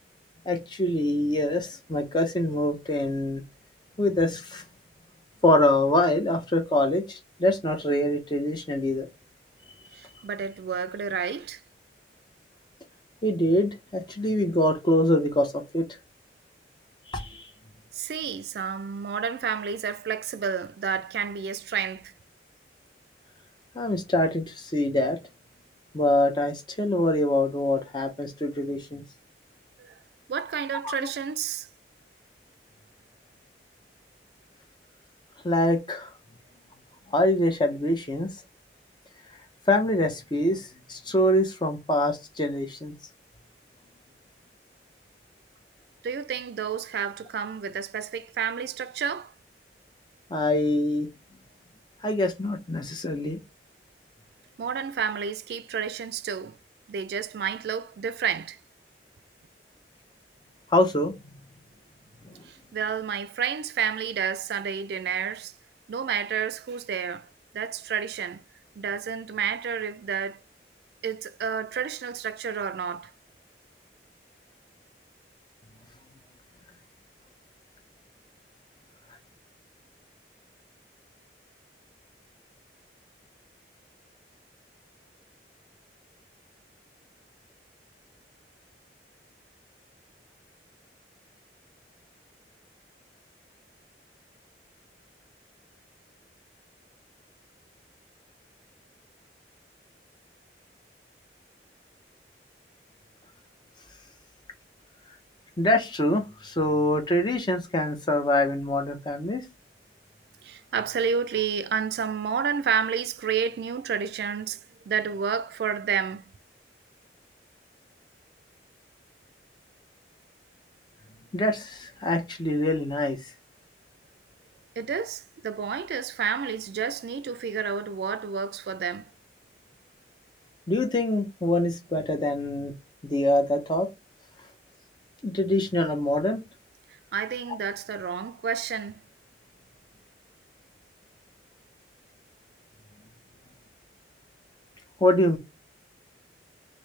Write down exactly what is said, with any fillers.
Actually, yes, my cousin moved in with us f- for a while after college. That's not really traditional either. But it worked right. We did. Actually, we got closer because of it. See, some modern families are flexible. That can be a strength. I'm starting to see that, but I still worry about what happens to traditions. What kind of traditions? Like holiday celebrations, family recipes, stories from past generations. Do you think those have to come with a specific family structure? I I guess not necessarily. Modern families keep traditions too. They just might look different. How so? Well, my friend's family does Sunday dinners, no matters who's there. That's tradition. Doesn't matter if that it's a traditional structure or not. That's true. So traditions can survive in modern families. Absolutely, and some modern families create new traditions that work for them. That's actually really nice. It is. The point is, families just need to figure out what works for them. Do you think one is better than the other thought? Traditional or modern? I think that's the wrong question. What do you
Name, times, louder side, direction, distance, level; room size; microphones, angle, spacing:
voice 1, 0.5-3.4 4.0-4.6 5.4-9.1 13.2-15.9 17.1-17.4 23.7-25.2 25.9-29.0 30.8-31.1 35.4-36.1 37.1-38.3 39.7-42.9 50.3-51.1 52.0-53.4 60.7-61.1 62.2-62.4 105.6-109.4 121.3-123.2 130.7-132.7 133.0-133.9 135.2-136.4 145.0-145.4, left 1 dB, 25° left, 0.6 m, -24 dB
voice 2, 9.9-11.6 17.9-22.1 29.8-30.0 30.3-31.7 46.0-49.3 54.6-56.6 56.9-58.6 62.4-65.5 65.9-68.4 68.8-70.4 71.0-73.1 110.4-114.6 114.9-116.2 124.8-129.1 137.1-139.0, right 7 dB, 65° right, 0.3 m, -30 dB
3.0 x 2.6 x 3.2 m
head